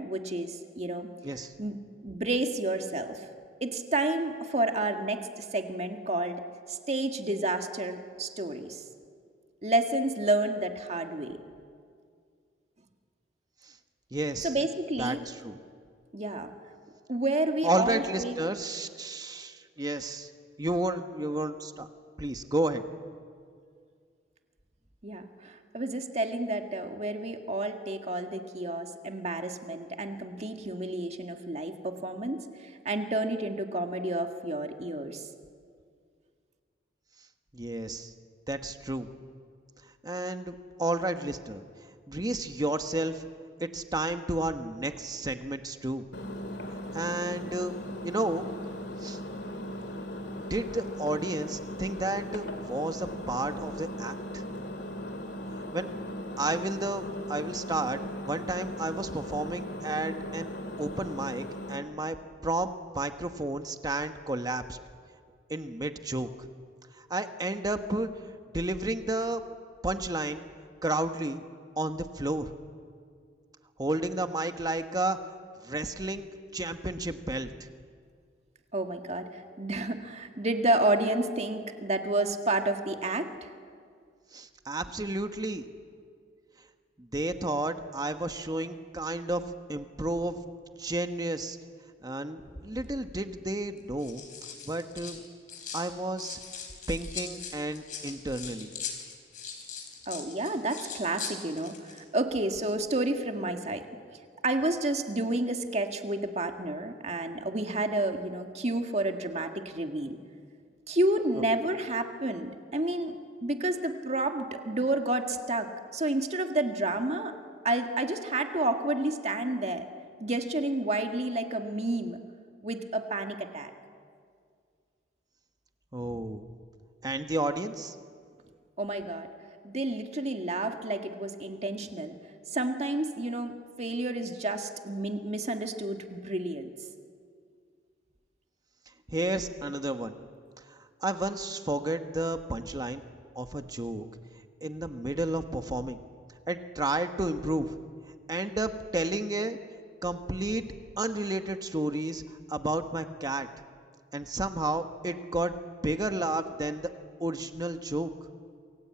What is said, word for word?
which is, you know, Yes. m- brace yourself. It's time for our next segment called Stage Disaster Stories, Lessons Learned That Hard Way. So Yes, basically, that's true. yeah, where we All all right, face, listeners. Yes, you won't. You won't stop. Please go ahead. yeah, I was just telling that uh, where we all take all the chaos, embarrassment, and complete humiliation of live performance and turn it into comedy of your ears. Yes, that's true. And all right, listener, brace yourself. It's time to our next segments too. And uh, you know, did the audience think that was a part of the act? When I will the I will start. One time I was performing at an open mic and my prompt microphone stand collapsed in mid joke. I end up delivering the punchline proudly on the floor, holding the mic like a wrestling championship belt. Oh my god. Did the audience think that was part of the act? Absolutely. They thought I was showing kind of improv genius, and little did they know, but uh, I was pinking and internally. Oh, yeah, that's classic, you know. Okay, so story from my side. I was just doing a sketch with a partner and we had a, you know, cue for a dramatic reveal. Cue Okay. never happened. I mean, because the prop door got stuck. So instead of the drama, I, I just had to awkwardly stand there, gesturing widely like a meme with a panic attack. Oh, and the audience? Oh my god. They literally laughed like it was intentional. Sometimes, you know, failure is just min- misunderstood brilliance. Here's another one. I once forgot the punchline of a joke in the middle of performing. I tried to improve, end up telling a complete unrelated stories about my cat, and somehow it got bigger laugh than the original joke.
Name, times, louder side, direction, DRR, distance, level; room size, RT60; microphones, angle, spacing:
voice 1, 0.0-1.1 1.6-1.8 2.0-3.3 3.6-6.4 6.7-8.8 9.6-11.4 14.4-15.2 16.1-16.5 17.1-18.3 25.0-35.2 78.7-83.5 100.1-103.8 104.4-110.2 110.9-113.2 113.4-115.7 115.9-117.3 117.6-119.9 120.2-122.2 122.6-123.7 128.8-129.3 129.6-132.1 132.5-133.5 133.8-136.7, right 2 dB, 35° right, 5 dB, 1.8 m, -30 dB
voice 2, 14.1-14.5 15.0-15.6 17.6-20.3 20.6-21.9 22.2-22.8 37.5-38.1 38.5-39.1 40.0-41.6 42.1-43.2 43.6-46.0 46.9-47.7 48.0-48.5 49.0-49.2 50.5-54.4 55.7-55.9 56.4-60.5 60.8-62.2 62.4-64.8 65.5-66.3 67.0-68.1 68.5-69.4 69.8-70.4 70.8-71.4 71.8-72.5 73.8-75.2 75.6-76.3 76.5-77.7 84.3-85.7 87.0-89.4 89.7-90.4 90.8-91.6 92.0-94.2 94.6-95.2 95.7-96.4 96.9-98.7 125.9-126.4 127.0-127.9 139.1-140.1 140.7-143.0 143.3-144.0 144.6-146.0 146.5-147.8 148.3-149.6 150.0-150.6 151.0-152.2 152.5-153.5 154.1-155.5 155.8-156.9 157.2-158.1, right 1 dB, 20° right, 8 dB, 1.2 m, -32 dB
Engine, 46.1-61.8, left 1 dB, 70° left, 2.5 m, -38 dB
sound 1, 92.4-92.9 93.8-95.9 96.2-102.0 102.3-102.6, left 6 dB, 45° left, 4.0 m, -41 dB
28.0 x 22.0 x 8.7 m, 2.1 s
head